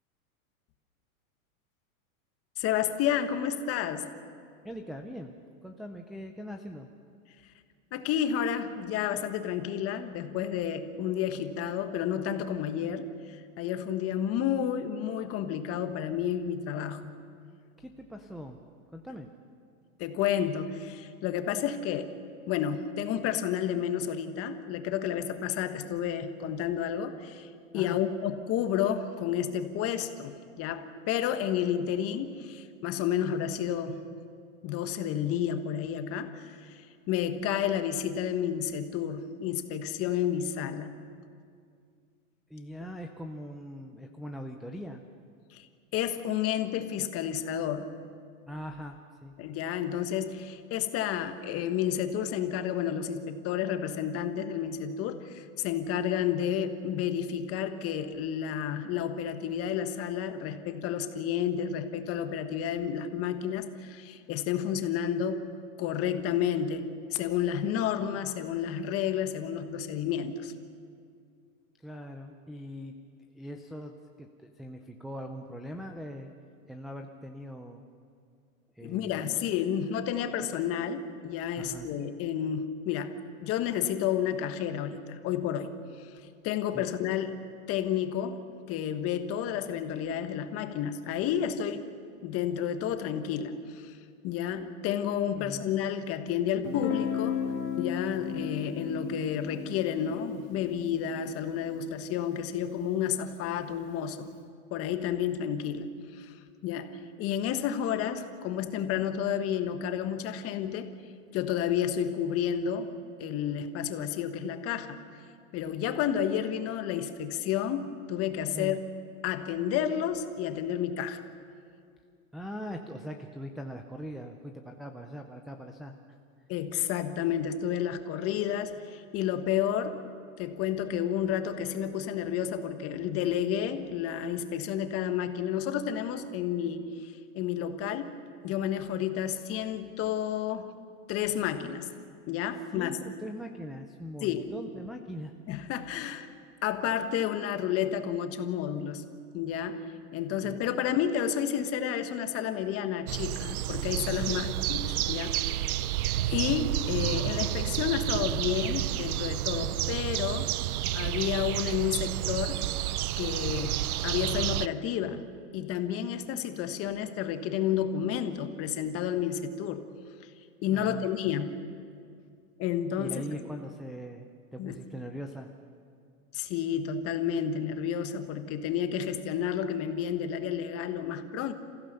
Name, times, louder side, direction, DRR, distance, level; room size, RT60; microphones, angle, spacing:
voice 1, 2.6-4.1 7.9-17.1 20.0-22.1 22.5-34.0 34.6-40.9 45.5-45.7 45.9-47.9 49.4-65.5 65.8-70.5 78.8-86.1 86.4-87.4 87.7-88.4 88.7-91.8 92.2-94.0 94.2-97.4 97.8-104.3 104.7-106.4 106.6-106.9 107.2-110.9 111.3-112.9 113.2-115.0 115.5-118.8 119.2-121.2 126.5-130.0 130.4-138.1 138.4-140.7 141.1-141.9 142.3-143.0 144.2-144.5 145.5-146.3 146.6-149.0 149.3-149.8 150.1-155.7 156.3-160.5 160.9-162.6 163.2-165.2 165.5-169.8 170.6-171.5 172.6-173.2 174.6-174.8 176.3-181.5, left 9 dB, 35° left, 8 dB, 1.4 m, -31 dB
voice 2, 4.6-5.4 5.6-6.9 17.8-18.6 18.9-19.3 27.7-28.0 42.5-45.0 48.5-49.3 71.8-73.0 73.4-76.3 76.7-77.9 78.8-79.4 81.6-81.9 86.7-86.9 95.3-95.7 118.5-118.8 122.3-125.9 142.7-145.3 150.4-150.7 154.3-154.5 170.7-171.1 173.0-175.5, equal, ahead, 1 dB, 0.4 m, -41 dB
Guitar, 96.6-102.4, left 8 dB, 70° left, 2.3 m, -35 dB
sound 1, 153.1-164.7, right 13 dB, 90° right, 0.6 m, -30 dB
29.0 x 15.5 x 6.9 m, 2.3 s
hypercardioid pair, 135°, 42 cm